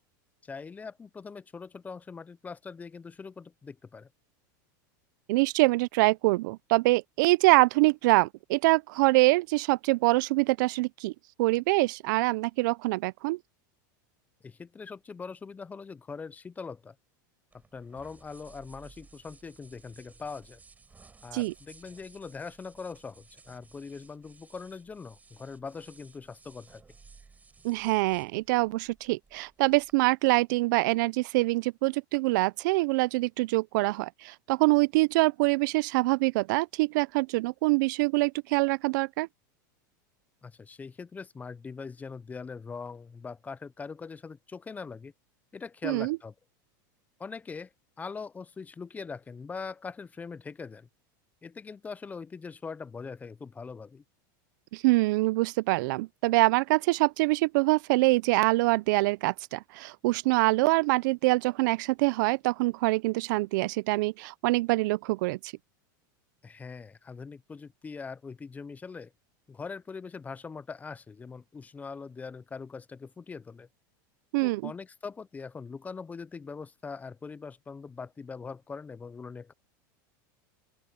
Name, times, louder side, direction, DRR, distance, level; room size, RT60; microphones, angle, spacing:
voice 1, 0.4-4.1 14.4-17.0 17.7-20.6 21.2-26.8 40.4-45.1 45.5-46.3 47.2-50.9 51.4-54.0 66.4-69.1 69.5-73.7 74.4-79.5, left 5 dB, 15° left, 0.5 m, -42 dB
voice 2, 5.3-11.1 11.4-13.4 21.3-21.5 27.6-39.3 45.8-46.2 54.7-65.5 74.3-74.7, right 22 dB, 65° right, 0.4 m, -25 dB
sound 1, 17.5-29.9, right 4 dB, 15° right, 6.5 m, -57 dB
open air
supercardioid pair, 125°, 11 cm